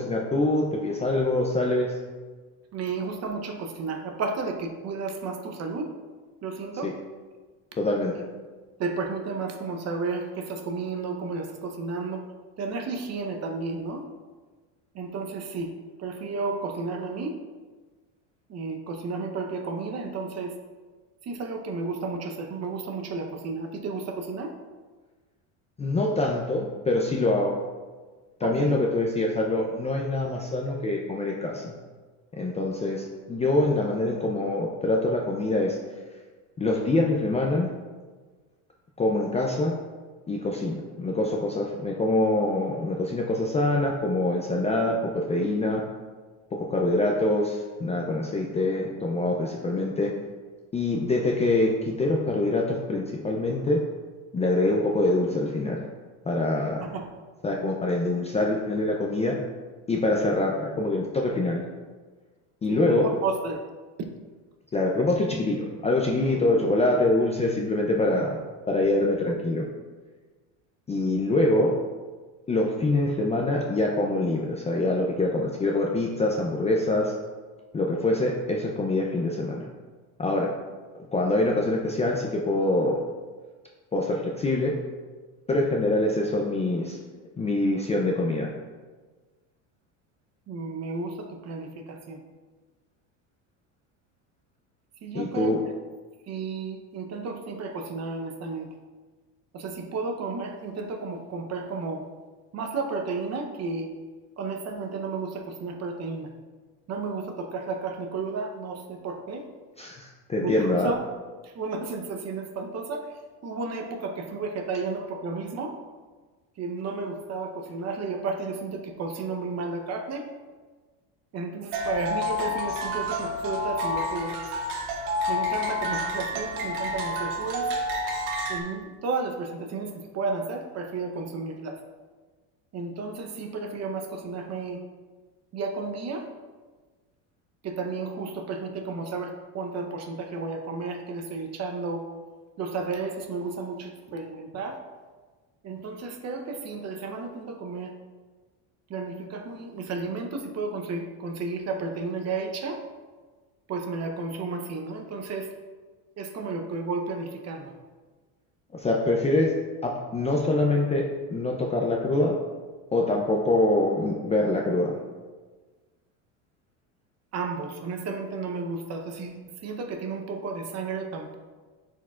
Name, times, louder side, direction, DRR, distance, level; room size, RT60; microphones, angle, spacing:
voice 1, 0.0-1.9 6.8-6.9 7.8-8.3 25.8-27.6 28.4-31.7 32.4-35.8 36.6-37.7 39.0-39.8 40.3-45.8 46.5-50.1 50.7-53.8 54.3-55.9 56.3-56.9 57.4-59.4 59.9-61.6 62.6-63.1 64.7-68.4 68.7-69.7 70.9-71.8 72.5-77.1 77.7-79.7 80.2-80.5 81.1-83.0 83.9-84.7 85.5-87.0 87.4-88.5 95.1-95.6 109.8-110.9 158.7-159.5 159.8-161.1 161.3-162.4 162.9-165.0, left 2 dB, 15° left, -1 dB, 0.4 m, -25 dB
voice 2, 2.7-5.9 6.4-6.9 8.1-8.2 8.8-12.2 12.6-14.0 14.9-15.7 16.0-17.3 18.5-20.5 21.3-24.5 28.4-28.8 56.9-57.1 62.7-63.6 90.5-92.2 95.0-95.5 96.3-98.7 99.5-102.0 102.5-103.9 104.4-106.3 106.9-109.4 110.4-111.0 111.6-113.1 113.4-115.8 116.6-120.2 121.3-124.4 125.3-127.7 128.5-131.8 132.7-134.8 135.5-136.3 137.6-142.1 142.6-144.8 145.6-147.9 148.9-152.8 153.7-155.5 156.2-157.7 167.3-169.3 169.6-171.4, right 4 dB, 35° right, 4 dB, 0.8 m, -32 dB
sound 1, 121.7-128.6, left 1 dB, 75° right, 1.3 m, -29 dB
9.8 x 4.5 x 2.4 m, 1.4 s
supercardioid pair, 120°, 43 cm